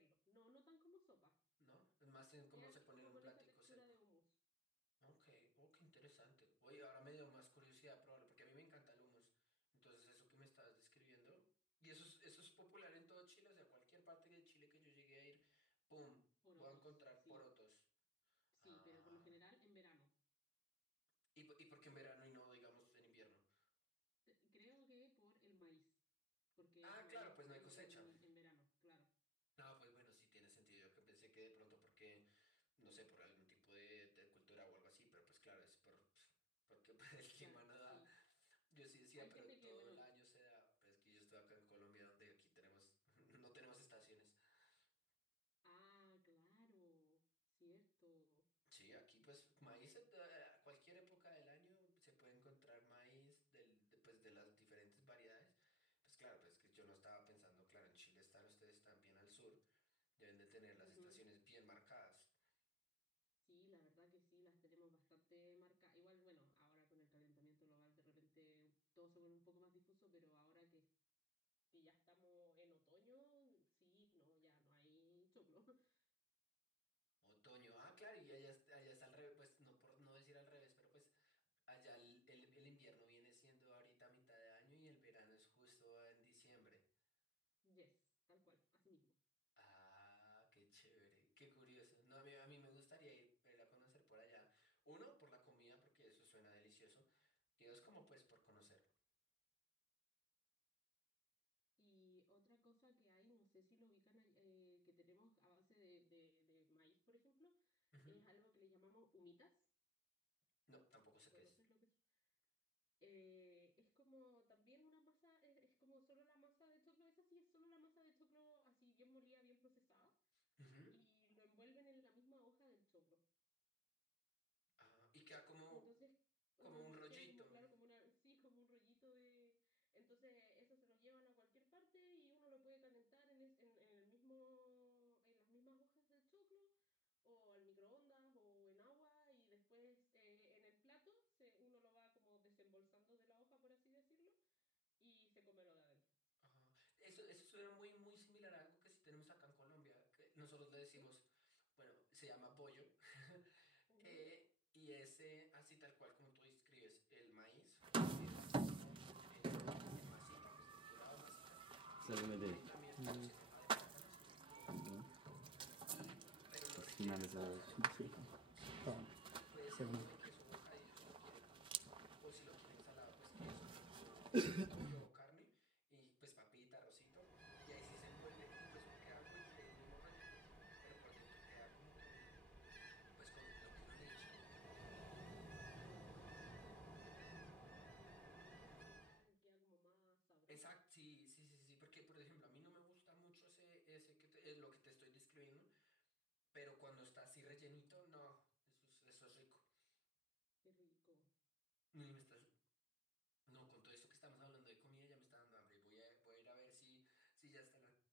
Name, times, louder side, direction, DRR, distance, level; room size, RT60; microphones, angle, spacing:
voice 1, 0.0-1.4 2.5-4.4 16.4-17.0 17.2-17.4 18.5-20.1 24.3-25.9 26.6-29.1 37.4-38.1 39.2-40.0 45.6-47.2 47.5-48.4 60.8-61.2 63.4-70.9 71.7-76.1 87.6-88.0 88.3-89.2 101.8-109.6 111.3-112.3 113.0-120.1 120.9-123.2 125.7-126.1 126.6-137.0 137.2-144.3 145.0-146.0 150.9-151.1 153.9-154.2 166.0-166.9 185.3-190.8 200.6-201.3, left 1 dB, 25° left, -5 dB, 2.6 m, -70 dB
voice 2, 1.6-3.7 5.0-9.3 9.8-11.4 11.8-16.2 16.6-17.8 18.3-19.3 21.4-23.7 26.8-28.2 29.6-36.3 36.7-44.9 48.7-59.8 60.2-62.5 77.2-81.4 81.7-86.8 89.6-98.8 107.9-108.2 110.7-111.5 120.6-120.9 124.8-125.8 126.6-127.6 146.4-154.4 154.7-164.6 165.9-166.1 166.5-182.4 183.2-184.3 190.5-196.0 196.5-200.0 201.9-202.5 203.5-207.9, equal, 70° left, -1 dB, 6.9 m, -64 dB
sound 1, 157.8-175.1, right 3 dB, 30° right, 0.6 m, -48 dB
Ocean, 177.1-189.2, right 1 dB, 10° left, 2.5 m, -60 dB
12.0 x 10.0 x 4.4 m, 0.42 s
head